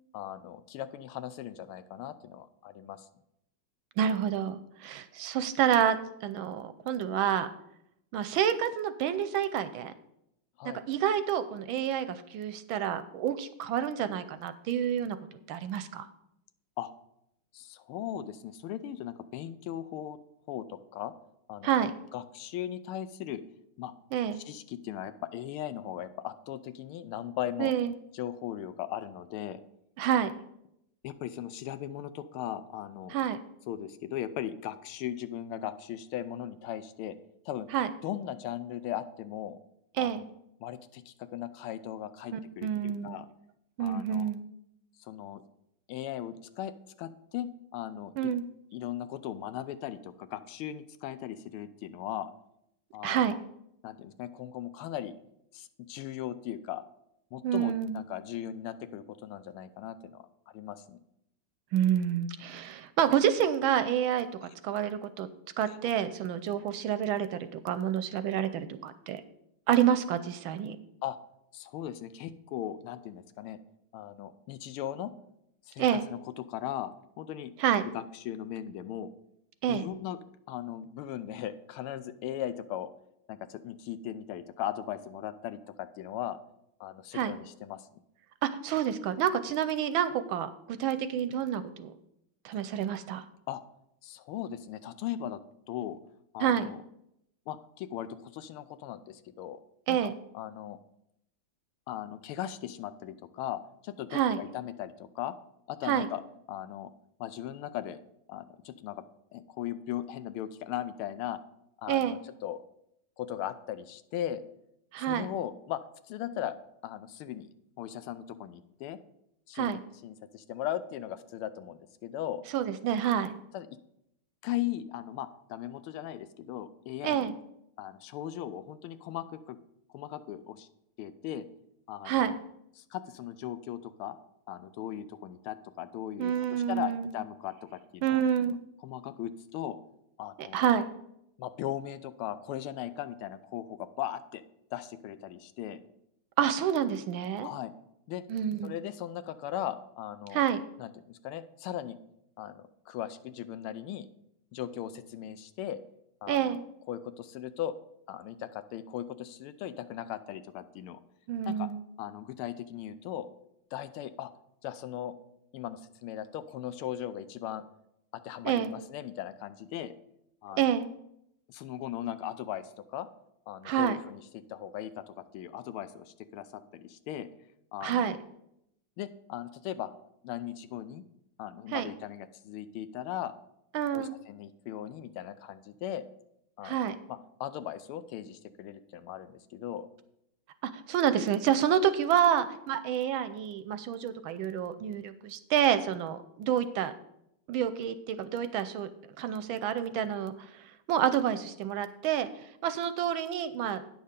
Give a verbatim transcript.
あの、気楽に話せるんじゃないかなっていうのはありますね。なるほど。そしたら、あの、今度は、まあ、生活の便利さ以外で、なんかはい。意外とこの エーアイ が普及したら、こう大きく変わるんじゃないかなっていうようなことってありますか？あ、そうですね。それで言うとなんか勉強法法とか、あの、はい。学習に対する、ま、ええ、知識っていうのはやっぱ エーアイ の方がやっぱ圧倒的に何倍もええ、情報量があるので、はい、やっぱりその調べ物とか、あの、はい、そうですけど、やっぱり学習自分が学習したいものに対して、多分はい。どんなジャンルであっても、あの、ええ。割と的確な回答が返っうん、うーてくるっていうん。か、うん、あの、ふん。その エーアイ を使い使って、あの、いうん。いろんなことを学べたりとか、学習に使えたりするっていうのは、あの、はい。なんていうんですかね、今後もかなり、す重要っていうか、うー最もなんん。か重要になってくることなんじゃないかなっていうのはありますね。うーん。まあ、ご自身が エーアイ とか使われること使って、その情報を調べられたりとか、ものを調べられたりとかってありますか？実際に。あ、そうですね。結構、なんていうんですかね、あの、日常の生ええ。活のことから、本当にはい。学習の面でも、ええ。いろんな、あの、部分で必ず エーアイ とかを、なんかちょっとに聞いてみたりとか、アドバイスもらったりとかっていうのは、あの、するはい。ようにしてますね。あ、そうですか。なんかちなみに何個か具体的にどんなことを試されました？あ、そうですね。例えばだと、あはい。の、ま、結構割と今年のことなんですけど、なんか、ええ。あのあの、怪我してしまったりとか、ちょっとどこかはい。痛めたりとか、あとははい。なんか、あの、まあ、自分の中で、あの、ちょっとなんか、え、こういう病変な病気かなみたいな、あの、ちょっええ。とことがあったりして、そはい。れを、まあ、普通だったら、あの、すぐにお医者さんのとこに行って、しんはい。診察してもらうっていうのが普通だと思うんですけど、そうですね、はい。ただ一回、あの、まあ、ダメ元じゃないですけど、エーアイ に、ええ。あの、症状を本当に細かく細かく教えて、あの、はい。かつその状況とか、あの、どういうとこにいたとか、どううーいうことしたら痛ん。むかとかっていううのをーん。細かく打つと、あえ、の、はい。ま、病名とか、これじゃないかみたいな候補がバーって出してくれたりして、あ、そうなんですね。はい。で、それうん。でそん中から、あの、はい。なんていうんですかね、さらに、あの、詳しく自分なりに状況を説明して、あの、ええ。こういうことすると、あの、痛かったり、こういうことすると痛くなかったりとかっていうのを、うなんか、ん。あの、具体的に言うと、大体、あ、じゃあその、今の説明だと、この症状が一番当てはまええ。りますねみたいな感じで、あの、ええ。その後のなんかアドバイスとか、あの、どうはい。いう風にしていった方がいいかとかっていうアドバイスをしてくださったりして、あの、はい。で、あの、例えば何日後に、あの、まだはい。痛みが続いていたら、うお医者さんん。に行くようにみたいな感じで、あの、はい。ま、アドバイスを提示してくれるっていうのもあるんですけど、あ、そうなんですね。じゃあ、その時は、ま、エーアイ に、ま、症状とかいろいろ入力して、その、どういった病気っていうか、どういったしょう可能性があるみたいなのもアドバイスしてもらって、ま、その通りに、まあ、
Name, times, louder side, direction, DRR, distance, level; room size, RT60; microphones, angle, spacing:
voice 1, 0.1-3.1 10.6-10.8 16.8-16.9 17.5-20.2 20.5-21.1 21.5-21.7 22.1-23.4 23.8-23.9 24.4-27.7 28.1-29.6 31.0-33.2 33.7-37.2 37.4-37.7 38.0-39.6 40.0-40.2 40.6-43.3 43.8-44.3 45.0-45.4 45.9-48.3 48.7-52.3 52.9-53.4 53.8-55.1 55.5-56.9 57.3-60.2 60.5-61.0 71.0-71.2 71.5-73.6 73.9-75.1 75.7-77.5 77.9-79.1 79.7-80.2 80.5-82.9 83.3-86.4 86.8-87.9 93.5-93.6 94.0-95.4 95.7-96.0 96.3-96.8 97.5-99.6 99.9-100.8 101.9-105.3 105.7-106.2 106.5-106.9 107.2-108.0 108.3-109.0 109.3-111.4 111.8-112.6 113.2-114.4 115.0-115.8 116.1-116.6 116.8-117.5 117.8-119.0 119.5-122.4 123.5-123.7 124.4-127.3 127.8-129.6 129.9-130.7 131.0-131.4 131.9-132.4 132.8-134.2 134.5-138.2 138.8-139.8 140.2-140.6 141.4-144.4 144.7-145.8 147.4-147.7 148.1-148.2 148.6-150.4 150.8-152.0 152.4-154.0 154.5-155.8 156.2-156.6 156.9-157.7 158.1-161.0 161.4-161.7 162.0-163.3 163.7-164.3 164.6-165.2 165.5-167.6 168.1-169.9 170.4-170.7 171.5-173.1 173.5-177.3 177.7-178.1 179.0-179.9 180.2-181.0 181.4-183.3 183.9-186.0 186.6-186.8 187.1-189.9, left 11 dB, 80° left, 12 dB, 1.5 m, -38 dB
voice 2, 4.0-7.5 8.1-9.9 10.6-15.2 15.5-16.1 21.6-21.9 24.1-24.4 27.6-27.9 30.0-30.3 33.1-33.4 37.7-37.9 40.0-40.2 42.3-43.2 43.8-44.4 48.2-48.4 53.0-53.3 57.4-58.0 61.7-65.3 65.6-69.2 69.7-70.8 75.8-76.1 77.6-77.8 79.6-79.9 87.1-87.4 88.4-91.9 92.4-93.2 96.4-96.7 99.9-100.2 104.1-104.4 105.9-106.1 111.9-112.2 114.9-115.3 119.5-119.8 122.5-123.3 127.0-127.3 132.0-132.3 136.2-137.1 138.0-138.6 140.4-140.9 146.4-147.5 148.3-148.7 150.3-150.6 156.3-156.6 161.3-161.8 168.4-168.7 170.6-170.9 173.6-174.0 177.8-178.2 181.7-181.9 183.7-184.2 186.6-186.9 190.6-196.9 197.5-198.9 199.2-203.8, right 9 dB, 75° right, 12 dB, 1.3 m, -28 dB
9.5 x 6.5 x 5.0 m, 0.78 s
omnidirectional pair, 2.4 m